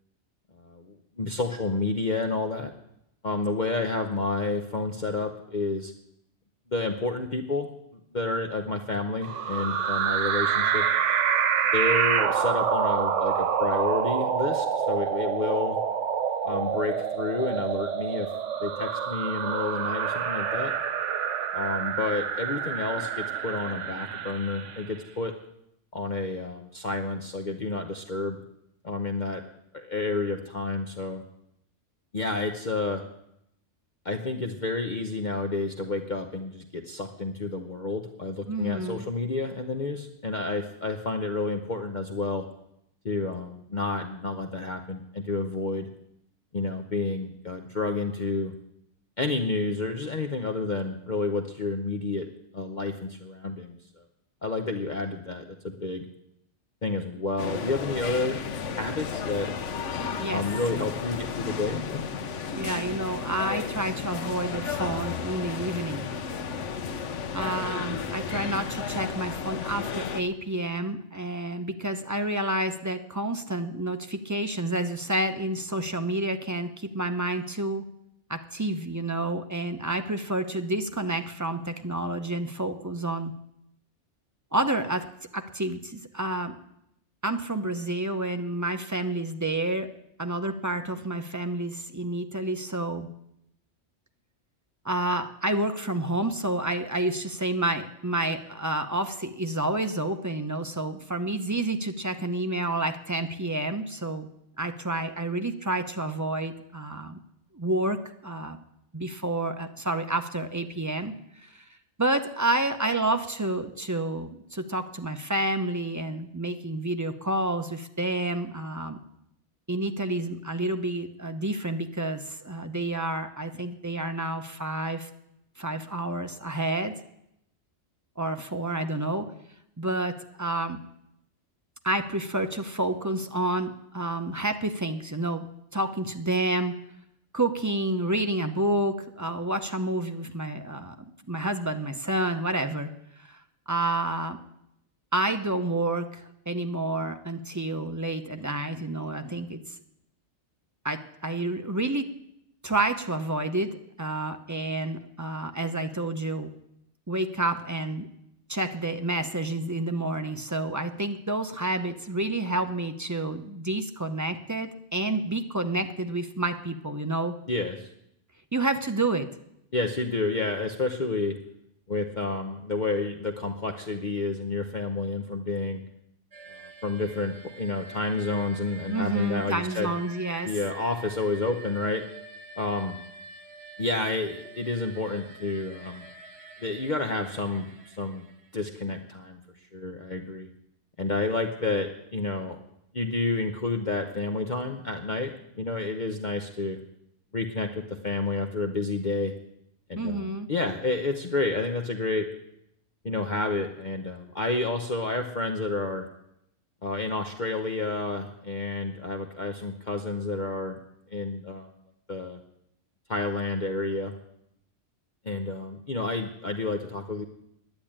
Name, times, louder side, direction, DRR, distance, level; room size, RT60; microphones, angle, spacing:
voice 1, 0.5-2.7 3.2-5.9 6.7-10.8 11.7-15.8 16.4-18.3 18.6-20.7 21.5-25.3 25.9-28.4 28.8-29.4 29.7-31.2 32.1-33.0 34.0-42.5 43.0-45.9 46.5-48.5 49.2-52.3 52.5-54.0 54.4-56.0 56.8-58.4 58.7-59.5 60.3-62.0 167.5-167.9 169.7-171.4 171.9-175.8 176.5-179.9 180.4-182.0 182.6-183.0 183.8-186.0 186.6-188.3 188.5-189.4 189.7-190.5 191.0-192.6 192.9-196.8 197.3-199.3 199.9-202.3 203.0-206.1 206.8-210.8 211.1-211.7 212.1-212.4 213.1-214.1 215.2-217.2, left 3 dB, 45° left, 5 dB, 1.0 m, -30 dB
sound 1, 9.2-24.9, right 8 dB, 85° right, 1.1 m, -27 dB
voice 2, 38.5-39.1 60.2-60.4 62.5-66.1 67.3-77.8 78.3-83.3 84.5-86.6 87.2-89.9 90.2-93.1 94.8-104.3 104.6-107.2 107.5-108.0 108.2-108.6 108.9-111.6 112.0-119.0 119.7-125.1 125.6-126.9 128.2-129.3 129.8-130.8 131.8-135.5 135.7-136.8 137.3-140.9 141.3-142.9 143.2-143.4 143.7-144.4 145.1-149.6 150.8-152.1 152.6-156.5 157.1-158.1 158.5-167.4 168.5-169.3 178.9-180.5 200.0-200.5, right 1 dB, 20° right, 7 dB, 0.7 m, -29 dB
sound 2, 57.4-70.2, left 6 dB, 90° left, 1.2 m, -33 dB
sound 3, 176.3-188.7, right 3 dB, 65° right, 1.7 m, -47 dB
10.5 x 10.0 x 8.8 m, 0.78 s
omnidirectional pair, 1.2 m